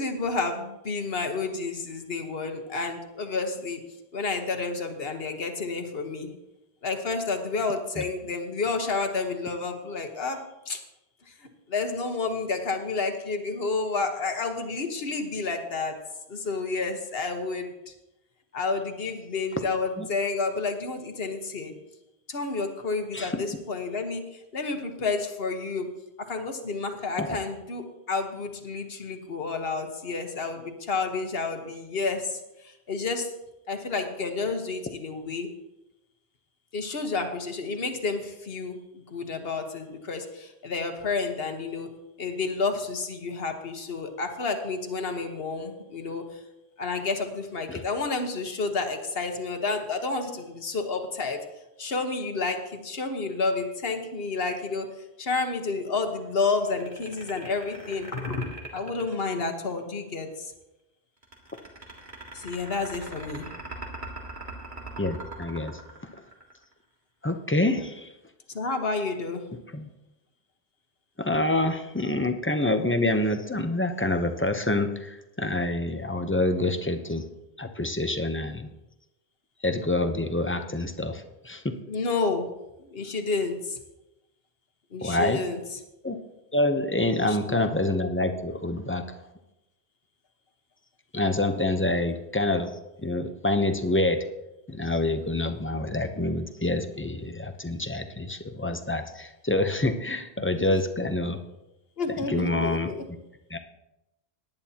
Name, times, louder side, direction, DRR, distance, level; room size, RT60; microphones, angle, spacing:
voice 1, 0.0-3.8 4.1-6.3 6.8-10.8 11.7-16.0 16.3-17.9 18.5-21.7 22.3-25.9 26.2-33.3 33.7-35.5 36.7-41.9 42.2-46.2 46.8-51.4 51.8-54.9 55.2-60.5 62.3-63.5 68.5-69.4 81.9-82.5 82.8-83.8 84.9-85.6 87.2-87.6 102.0-103.0, left 3 dB, 65° left, 5 dB, 1.4 m, -30 dB
sound 1, 56.6-59.8 61.2-66.7, right 2 dB, 45° right, 2.2 m, -40 dB
voice 2, 65.0-65.8 67.2-68.1 69.7-69.9 71.2-77.2 77.6-78.7 79.6-81.7 85.0-85.4 86.0-86.2 86.5-89.2 91.1-92.7 93.0-94.3 94.7-101.4 102.3-102.9 103.5-103.6, left 2 dB, 15° left, 7 dB, 0.6 m, -27 dB
17.5 x 10.5 x 2.9 m, 0.94 s
omnidirectional pair, 1.1 m